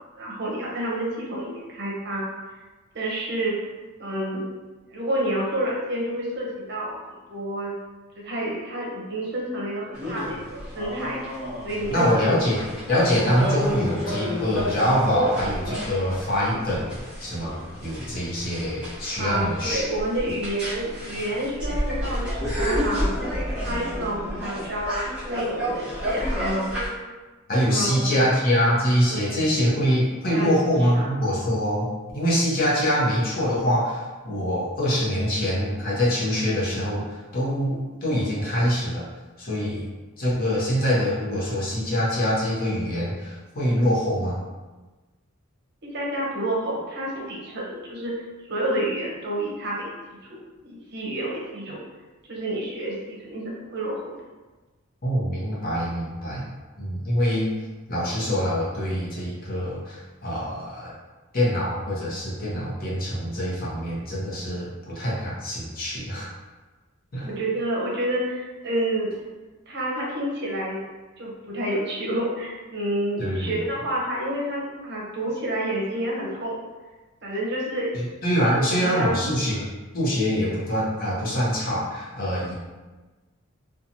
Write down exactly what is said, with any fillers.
然后你要在他们的系统里面开发。但是，嗯，如果你要做软件，就会涉及到很多，就它也它已经生成了一个很大的一个生态，所以你那我了解了解当中有这个 Java，还有这个 Python 是吗？有这一些需要啊，对，我们的语言语言需要用到的是啊，对，Python 还有 JavaScript，呃，还有 C 嗯，加加这一些，这些会会落后吗？如果说，因为 C 加加没错的话，我二十年前还在求学的时候，都都已经开始了，所以这个现在的如果说 C 加加这个语言会落后吗？C 加加不落后，它是底层，就是所有的语言都以它为基础，以 C 语言为基础，就是你学 C 肯定是不会落后的。哦，明白明白，嗯，因为老实说了，我对这个呃电脑或者是电脑编程这一方面真的是不太感兴趣。我觉得，我觉得，嗯，它它听起来就不太有趣了。嗯，学对，的话，它因为它啊读起来眼睛也很痛，反正就是虽然虽然我你要数学数学也不断呃不算差，呃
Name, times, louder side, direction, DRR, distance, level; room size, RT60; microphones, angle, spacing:
voice 1, 0.0-2.3 2.9-3.6 4.0-4.5 4.9-7.0 7.3-7.7 8.2-11.4 11.6-12.4 13.6-13.8 19.2-23.1 23.6-27.0 27.7-28.3 29.1-29.3 30.3-30.5 30.9-31.0 45.8-48.1 48.4-49.9 50.3-51.8 52.3-54.1 67.2-69.1 69.7-70.8 71.2-76.6 77.2-77.9 78.4-79.2, right 1 dB, 50° right, -4 dB, 0.7 m, -29 dB
sound 1, 9.9-26.9, equal, 5° right, 0.9 m, -30 dB
voice 2, 11.9-12.6 12.9-19.8 27.5-39.1 39.4-39.9 40.2-44.4 55.0-56.5 56.8-57.6 57.9-60.9 61.3-66.3 67.1-67.3 73.2-73.5 77.9-79.7 79.9-82.5, equal, 45° left, -7 dB, 0.8 m, -24 dB
2.8 x 2.3 x 2.6 m, 1.2 s
head